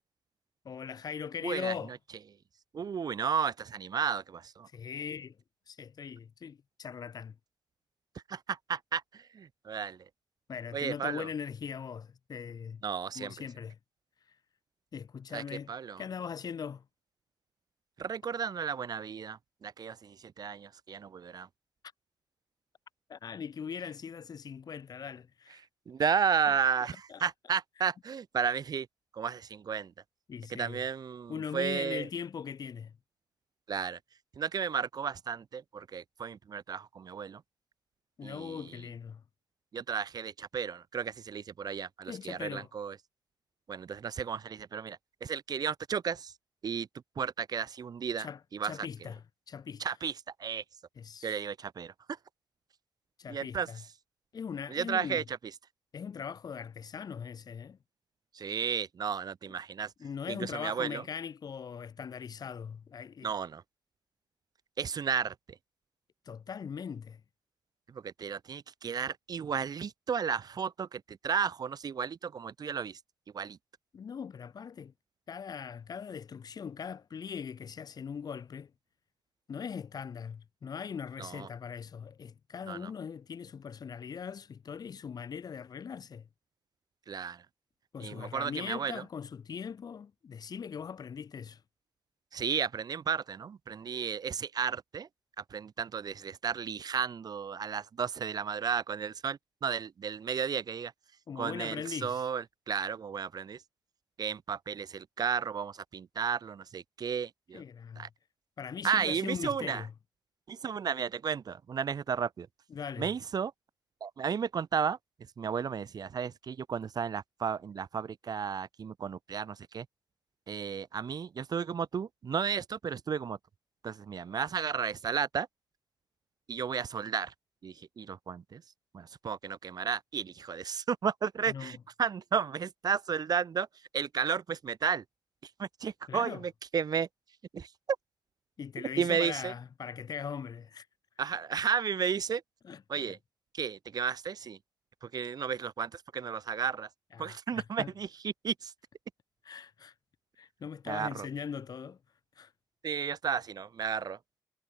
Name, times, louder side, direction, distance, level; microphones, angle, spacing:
voice 1, 0.6-1.9 4.7-5.4 5.7-7.4 10.5-12.8 13.1-13.8 14.3-14.4 14.9-16.8 23.1-25.7 26.0-26.1 26.5-26.6 27.1-27.2 30.3-30.8 31.3-32.9 38.2-39.2 42.1-42.7 48.2-49.8 50.9-51.5 53.2-53.8 54.3-55.2 55.9-57.8 60.0-63.3 66.2-67.2 73.9-74.9 75.3-78.7 79.5-86.3 87.9-91.6 101.3-102.3 107.5-108.1 108.6-109.9 112.7-113.1 131.5-131.8 136.1-136.4 138.6-140.9 142.6-143.2 147.1-147.9 149.4-149.9 150.4-152.0 152.3-152.5, left 7 dB, 60° left, 4.7 m, -40 dB
voice 2, 1.4-1.7 2.7-4.7 8.3-10.0 10.7-11.3 12.8-13.3 15.3-15.4 15.7-16.0 18.0-21.5 25.9-28.9 29.2-29.9 30.5-32.0 33.7-34.0 34.4-37.4 38.2-38.6 39.7-42.9 43.7-46.3 46.6-46.9 47.2-48.3 48.5-48.7 49.8-50.1 50.4-50.6 51.2-51.9 53.3-53.7 54.7-55.2 58.3-59.9 60.3-61.0 63.2-63.6 64.8-65.3 67.9-73.0 73.3-73.6 81.2-81.5 82.7-82.9 87.1-87.4 88.0-89.0 92.3-95.1 95.5-100.9 101.4-103.6 104.2-107.6 108.0-108.1 108.8-109.8 110.5-112.5 113.0-113.5 114.0-115.0 115.4-119.8 120.5-123.4 123.8-125.5 126.5-127.3 127.6-128.6 128.9-133.7 133.9-135.0 135.6-137.1 137.5-137.7 139.0-139.5 141.2-142.4 142.9-143.2 143.5-144.6 145.0-146.9 147.2-148.7 150.9-151.3 152.8-154.2, right 7 dB, 60° right, 4.9 m, -33 dB
cardioid pair, 80°, 8 cm